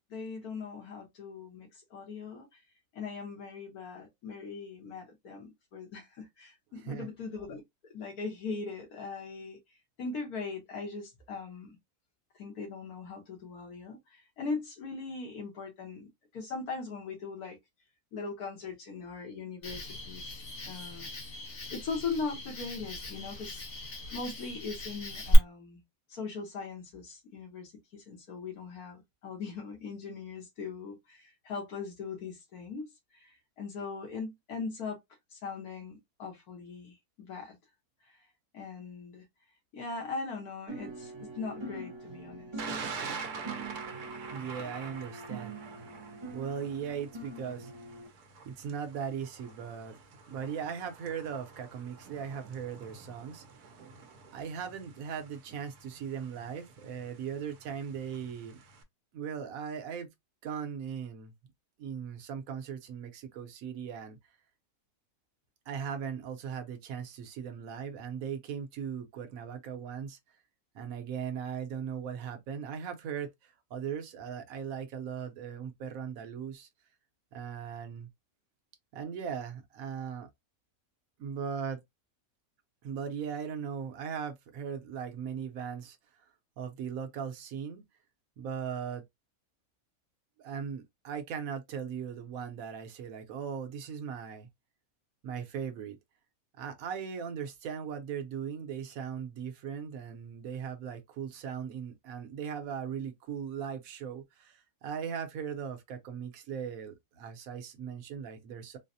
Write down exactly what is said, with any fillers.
They don't know how to mix audio, and I am very bad, very mad at them for that, for them to do that. Like I hate it. I think they're great. I just um think they don't know how to do audio, and it's really important because sometimes when we do like little concerts in our universities, uh, it's also not the greatest, you know, because mostly it's in um, social sciences universities, and so we don't have audio engineers to help us do these things, and so it ends up sounding awfully bad. And yeah, I don't know, it's it's not great to be honest. Yeah, I understand. Well, yeah, it's because it's not that easy, but but yeah, I have heard of Kakomixli. I have heard their songs. I haven't had the chance to see them live. Uh, the other time they, well, I I've gone in in some concerts in Mexico City, and I haven't also had the chance to see them live. And they came to Cuernavaca once, and again I don't know what happened. I have heard others. Uh, I like a lot uh, Un Perro Andaluz, and and yeah, uh, but but yeah, I don't know. I have heard like many bands of the local scene, but um, I cannot tell you the one that I say like, oh, this is my my favorite. I, I understand what they're doing. They sound different and they have like cool sound in, and they have a really cool live show. I have heard of Kakomixle, as I s- mentioned, like their so-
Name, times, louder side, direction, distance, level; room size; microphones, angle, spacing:
voice 1, 0.1-2.6 2.9-7.6 7.9-11.8 12.3-17.6 18.1-21.1 21.7-23.6 24.1-25.8 26.1-35.0 35.3-37.6 38.0-38.3 38.5-39.2 39.7-42.5 43.5-43.6, left 4 dB, 75° left, 1.5 m, -40 dB
Cricket, 19.6-25.3, left 1 dB, 50° left, 1.4 m, -35 dB
sound 1, 40.7-48.1, right 2 dB, 20° right, 0.8 m, -44 dB
Thunder, 42.6-58.8, right 5 dB, 85° right, 1.2 m, -46 dB
voice 2, 44.3-45.5 46.3-47.7 48.4-50.0 50.3-53.7 54.3-58.6 59.1-60.1 60.4-61.3 61.8-64.2 65.7-70.2 70.7-76.7 77.3-78.1 78.9-80.3 81.2-81.8 82.8-86.0 86.6-87.8 88.4-89.0 90.4-94.5 95.2-96.0 96.6-108.8, right 7 dB, 70° right, 1.2 m, -38 dB
3.9 x 2.0 x 2.6 m
omnidirectional pair, 1.6 m